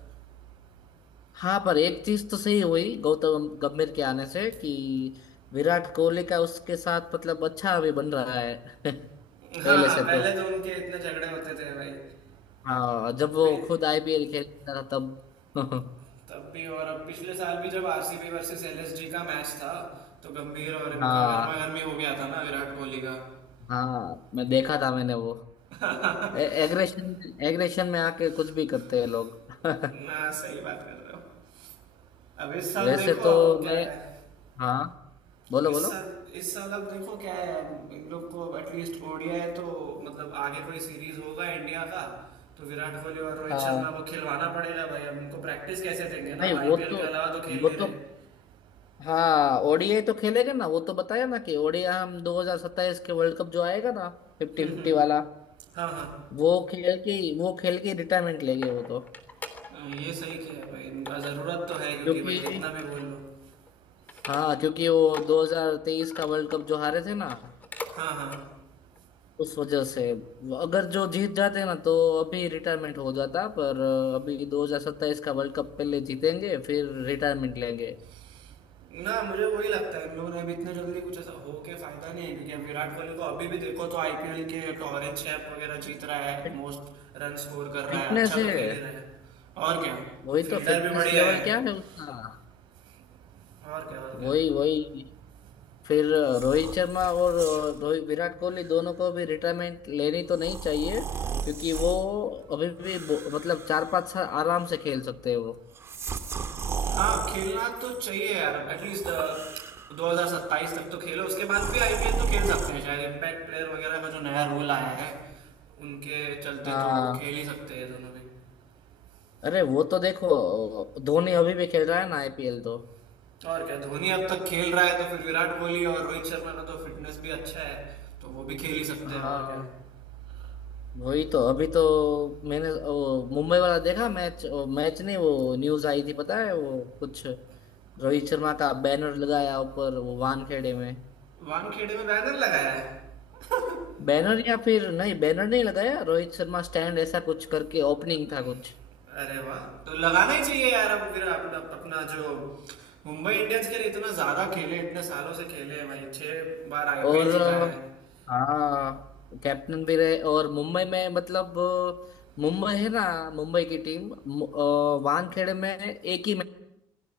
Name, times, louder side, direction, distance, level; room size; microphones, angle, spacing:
voice 1, 1.3-5.2 5.5-9.0 9.6-10.2 12.6-15.2 15.5-15.9 20.9-21.6 23.6-25.4 26.3-30.0 32.8-33.9 34.6-34.9 35.5-36.0 43.5-43.9 46.4-47.1 47.5-48.0 49.0-54.1 54.4-55.3 56.3-59.1 62.0-62.6 64.3-67.5 69.4-78.0 86.4-86.5 87.9-88.8 90.2-92.4 94.1-95.0 95.8-101.1 101.5-105.6 116.6-117.2 119.4-122.8 129.1-129.7 130.9-137.4 138.0-141.1 144.0-148.7 157.0-157.7 158.3-159.0 159.4-162.0 162.4-166.4, left 9 dB, 45° left, 1.2 m, -26 dB
voice 2, 9.5-12.0 13.4-13.6 16.3-19.9 20.2-23.2 25.8-26.7 28.4-28.5 29.9-31.1 32.4-34.0 35.7-42.2 42.6-47.9 54.6-55.0 55.7-56.1 59.7-63.2 67.9-68.4 78.9-86.8 87.1-89.0 89.6-90.0 90.4-91.5 93.6-94.3 106.8-109.4 109.9-115.2 115.8-118.2 123.4-127.8 128.2-129.6 141.4-142.9 143.5-143.8 149.1-152.4 153.0-157.8, right 8 dB, 80° right, 5.1 m, -31 dB
sound 1, 58.1-60.0 60.3-60.7 61.1-63.2 63.5-63.7 64.1-64.7 65.1-66.7 67.1-68.0 68.3-68.4 69.0-69.1, left 3 dB, 20° left, 3.3 m, -41 dB
sound 2, 96.3-97.8 98.5-98.7 100.3-102.0 102.8-104.3 104.5-105.0 105.8-108.0 108.7-110.1 111.5-112.7, right 5 dB, 30° right, 2.0 m, -33 dB
28.0 x 22.0 x 8.4 m
cardioid pair, 160°, 9 cm